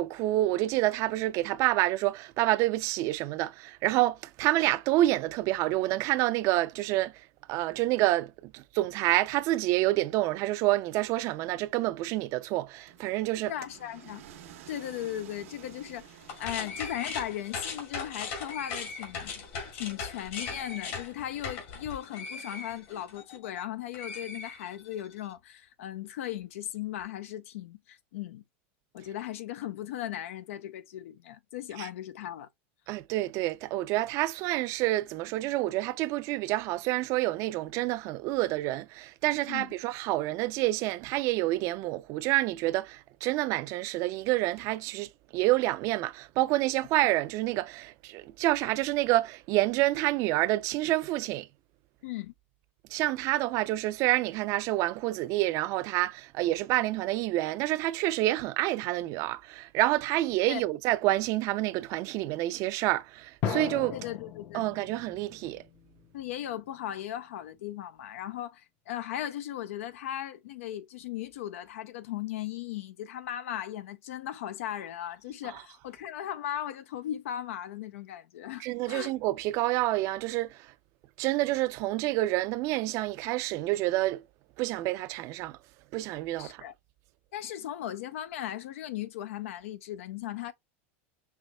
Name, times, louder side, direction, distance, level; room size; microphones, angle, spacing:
voice 1, 0.0-7.1 7.5-13.5 31.8-31.9 32.9-51.5 52.9-64.0 64.5-65.6 78.6-80.6 81.2-84.2 84.6-85.6 85.9-86.6, right 17 dB, 45° right, 0.4 m, -28 dB
sound 1, 12.9-17.3, right 9 dB, 85° right, 1.0 m, -51 dB
voice 2, 13.5-14.2 14.7-19.4 19.7-28.4 28.9-32.5 39.5-39.7 52.0-52.3 60.5-60.6 63.9-64.7 66.1-79.1 86.4-86.7 87.3-90.5, left 12 dB, 85° left, 0.5 m, -37 dB
sound 2, 16.2-23.6 23.9-25.1, left 5 dB, 65° left, 2.1 m, -39 dB
sound 3, 63.4-66.9, left 8 dB, 40° left, 0.6 m, -37 dB
5.5 x 3.1 x 2.2 m
supercardioid pair, 140°, 7 cm